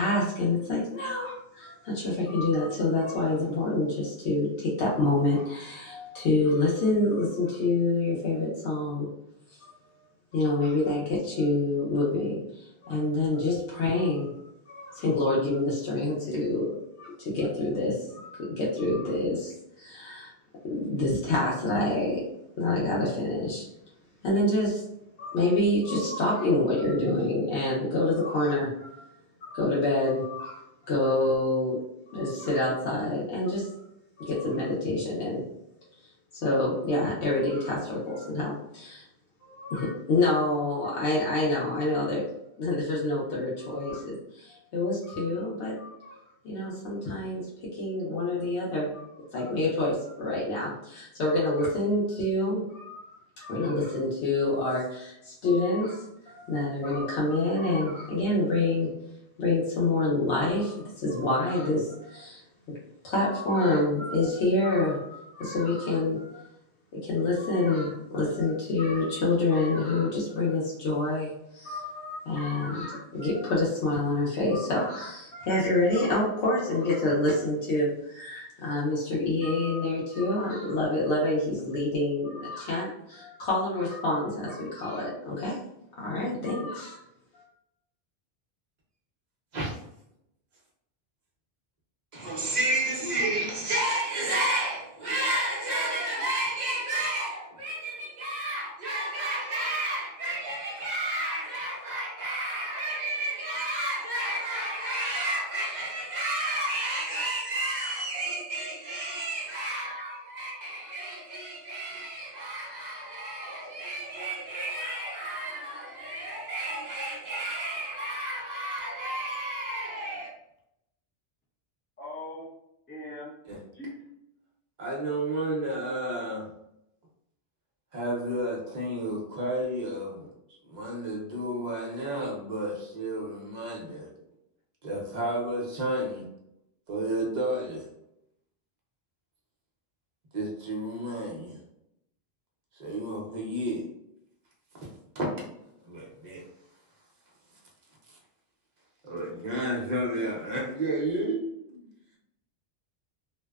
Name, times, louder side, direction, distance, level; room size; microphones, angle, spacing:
voice 1, 0.0-9.1 9.6-9.7 10.3-12.4 12.8-14.3 14.7-20.3 20.7-22.2 22.6-23.7 24.2-24.8 25.2-29.1 29.4-33.8 34.2-35.4 36.4-39.0 39.4-42.3 42.6-46.1 46.4-49.0 49.3-58.9 59.4-62.4 63.0-66.5 66.9-85.6 86.0-87.0 87.3-87.5, left 2 dB, 85° left, 1.0 m, -27 dB
voice 2, 92.1-120.3 123.4-123.6 124.8-126.5 127.9-130.3 130.6-134.1 134.8-136.3 136.9-137.9 140.3-141.6 142.7-143.9 144.8-145.3 145.9-146.4 149.0-151.9, right 1 dB, 45° right, 0.7 m, -31 dB
voice 3, 122.0-122.5 122.9-123.3 123.7-124.0, left 1 dB, 10° left, 0.5 m, -39 dB
2.6 x 2.1 x 2.3 m
omnidirectional pair, 1.1 m